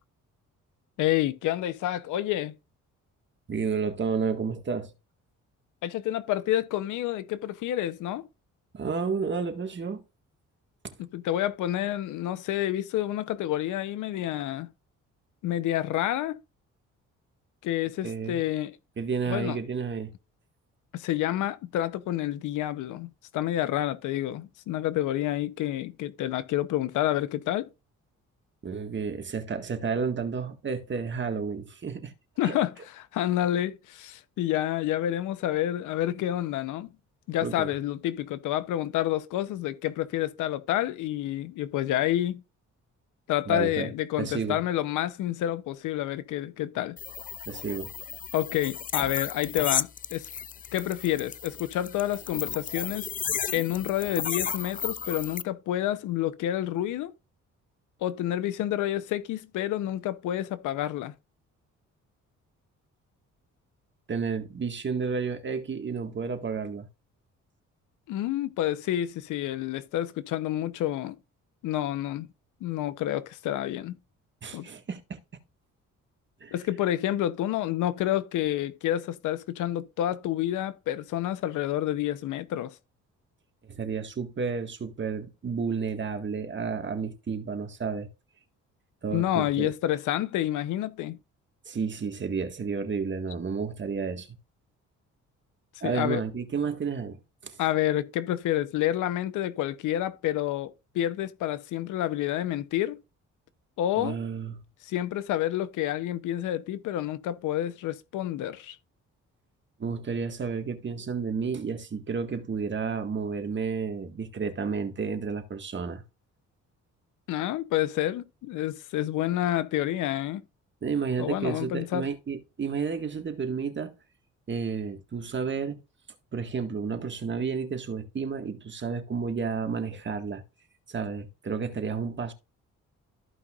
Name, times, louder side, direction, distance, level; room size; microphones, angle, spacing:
voice 1, 1.0-2.5 5.8-8.3 11.0-14.7 15.4-16.4 17.6-18.8 19.3-19.6 20.9-27.7 32.4-36.9 37.3-42.4 43.3-47.0 48.3-50.3 50.7-53.1 53.5-57.1 58.0-61.1 68.1-71.2 71.6-72.3 72.6-74.0 74.5-74.7 76.5-82.7 89.1-91.2 95.8-96.2 97.6-103.0 103.8-104.2 104.8-108.8 117.3-120.4 121.2-122.1, left 13 dB, 90° left, 0.9 m, -29 dB
voice 2, 3.5-4.9 8.7-10.0 18.0-18.4 19.0-20.1 28.6-32.1 32.4-32.5 37.4-37.7 43.5-43.9 44.2-44.6 47.5-47.9 64.1-66.9 74.4-75.2 76.4-76.5 83.6-88.1 89.0-89.7 91.7-94.3 95.8-97.6 104.0-104.6 109.8-116.0 120.8-123.9 124.5-125.8 126.3-130.4 130.9-132.3, right 5 dB, 40° right, 1.8 m, -31 dB
sound 1, 47.0-55.4, left 8 dB, 30° left, 0.4 m, -34 dB
14.5 x 5.5 x 2.5 m
cardioid pair, 90°, 30 cm